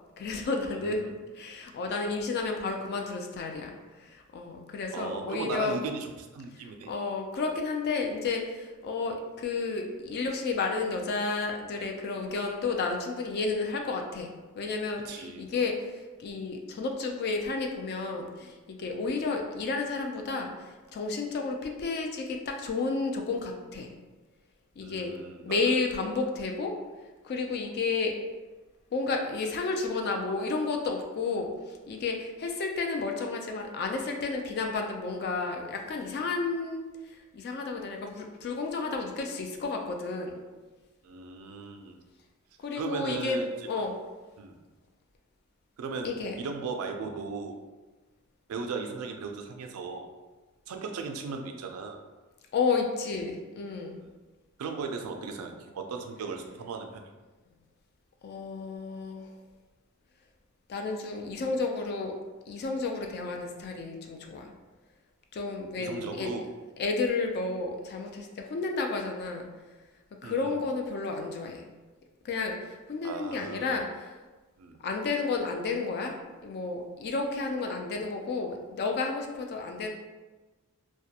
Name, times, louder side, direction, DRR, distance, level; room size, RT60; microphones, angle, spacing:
voice 1, 0.2-1.1 1.3-5.8 6.5-14.3 14.6-23.9 24.8-25.1 25.4-26.7 27.2-28.2 28.9-36.8 37.1-40.4 42.6-44.0 46.0-46.4 52.5-54.0 58.2-59.3 60.7-62.1 62.5-64.5 65.3-66.3 66.8-69.5 70.2-71.6 72.2-74.1 74.8-76.1 76.4-79.9, left 4 dB, 45° left, 3 dB, 0.3 m, -32 dB
voice 2, 4.9-6.9 15.1-15.5 24.8-25.6 41.0-42.0 42.8-43.5 44.4-44.6 45.8-46.1 46.4-47.5 48.5-50.1 50.7-52.0 54.6-57.0 65.8-66.4 70.2-70.6 73.0-73.7 74.6-74.8, right 4 dB, 75° right, 5 dB, 0.3 m, -37 dB
2.3 x 2.1 x 2.7 m, 1.2 s
head